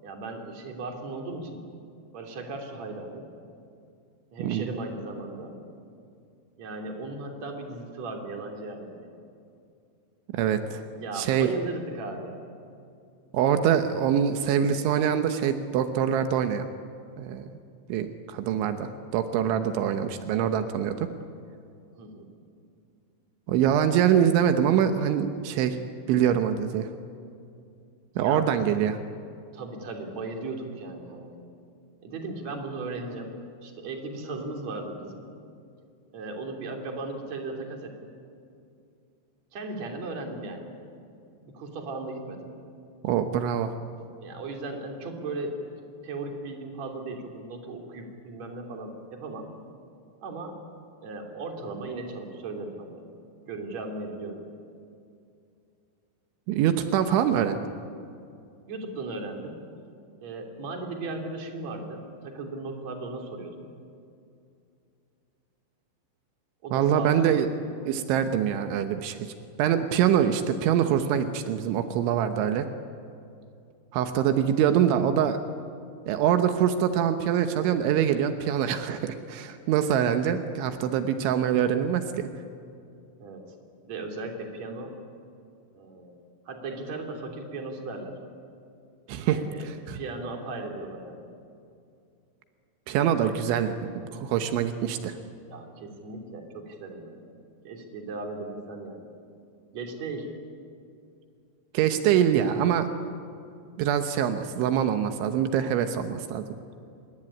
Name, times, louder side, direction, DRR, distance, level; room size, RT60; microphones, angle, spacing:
voice 1, 0.0-1.6 2.1-3.3 4.3-5.6 6.6-9.1 10.9-12.4 21.9-22.3 28.2-28.7 29.5-31.4 32.0-35.3 36.1-38.1 39.5-40.7 41.4-42.5 44.2-45.6 46.0-49.5 50.2-50.6 51.0-53.0 53.4-54.4 58.7-59.6 60.2-63.7 66.6-67.4 83.2-83.4 83.9-85.0 85.7-86.1 86.5-88.2 89.3-89.7 89.9-91.2 93.2-93.3 95.5-97.4 97.6-99.1 99.7-100.3, right 3 dB, 40° right, 2 dB, 3.9 m, -37 dB
voice 2, 10.3-10.8 11.1-11.5 13.3-16.7 17.2-17.5 17.9-21.1 23.5-25.8 26.1-26.9 28.2-29.0 43.0-43.7 56.5-57.7 66.7-67.5 67.9-72.7 73.9-75.4 76.1-82.3 89.1-90.0 92.9-93.7 94.1-95.1 101.7-102.9 103.8-106.4, right 9 dB, 85° right, 8 dB, 3.4 m, -24 dB
26.0 x 22.0 x 10.0 m, 2.5 s
omnidirectional pair, 5.3 m